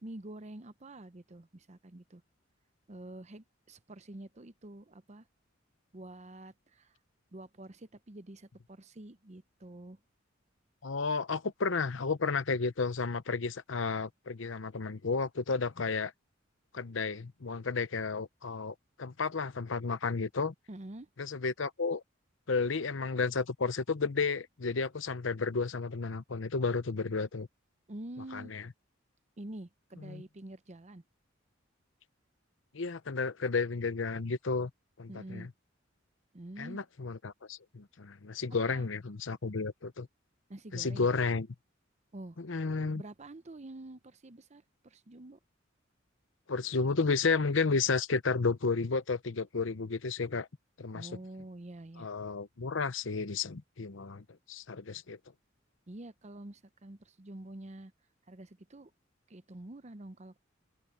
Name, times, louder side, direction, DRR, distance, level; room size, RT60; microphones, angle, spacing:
voice 1, 0.0-2.2 2.9-5.3 5.9-7.0 7.3-10.0 20.7-21.1 27.9-28.5 29.4-31.0 35.1-35.5 36.3-36.8 38.7-38.9 40.5-41.1 42.1-42.4 42.9-45.4 50.9-52.1 55.9-57.9 58.3-58.9 59.3-60.4, right 1 dB, 35° right, 0.8 m, -47 dB
voice 2, 10.8-16.1 16.7-20.5 21.2-22.0 22.5-27.5 28.3-28.6 30.0-30.2 32.7-34.7 35.0-35.5 36.6-40.1 40.7-41.5 42.4-43.0 46.5-50.5 50.8-51.1 52.0-55.2, left 4 dB, 75° left, 0.8 m, -32 dB
open air
head